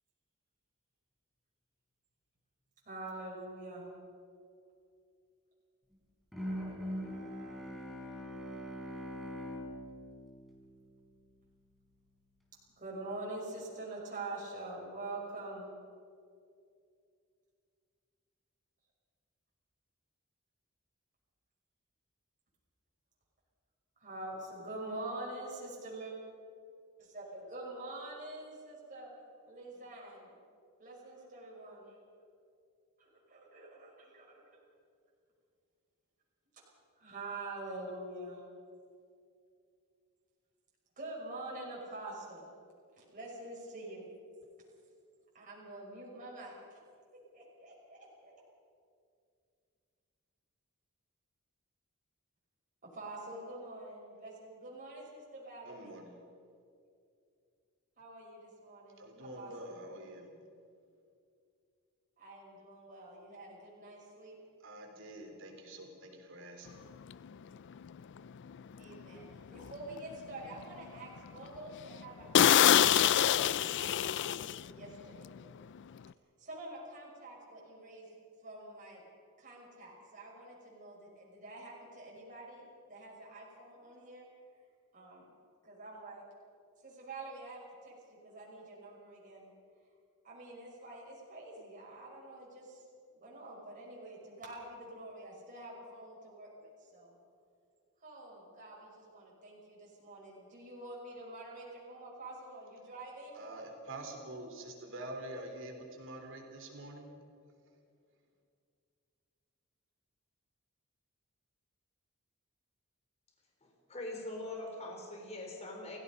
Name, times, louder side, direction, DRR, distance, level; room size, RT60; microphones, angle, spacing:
voice 1, 2.8-3.9 12.8-15.7 24.0-26.1 27.0-29.1 29.4-30.3 30.8-31.9 33.0-34.4 36.5-36.6 37.0-38.4 41.0-42.5 43.0-44.1 45.3-46.8 47.3-48.3 52.8-56.0 58.0-59.8 62.2-64.4 68.8-69.3 69.5-75.3 76.4-78.1 78.4-79.0 79.4-84.3 84.9-85.3 85.6-86.2 86.8-89.5 90.2-92.8 93.1-97.1 98.0-103.7, right 2 dB, 40° right, -4 dB, 5.7 m, -46 dB
Bowed string instrument, 6.3-11.4, equal, ahead, 4.5 m, -42 dB
voice 2, 55.6-56.1 59.0-60.3 64.6-66.8 103.3-107.1, right 1 dB, 60° right, 3 dB, 3.6 m, -46 dB
sound 1, 67.1-67.3 67.8-68.0 68.5-68.6 69.0-69.1 69.6-70.1 70.5-70.6 71.0-71.2 71.4-71.5 71.9-72.0 72.3-74.9 75.1-75.4, left 10 dB, 55° left, 0.4 m, -25 dB
voice 3, 113.9-116.0, left 2 dB, 30° left, 1 dB, 4.2 m, -42 dB
29.5 x 16.5 x 5.4 m, 2.4 s
head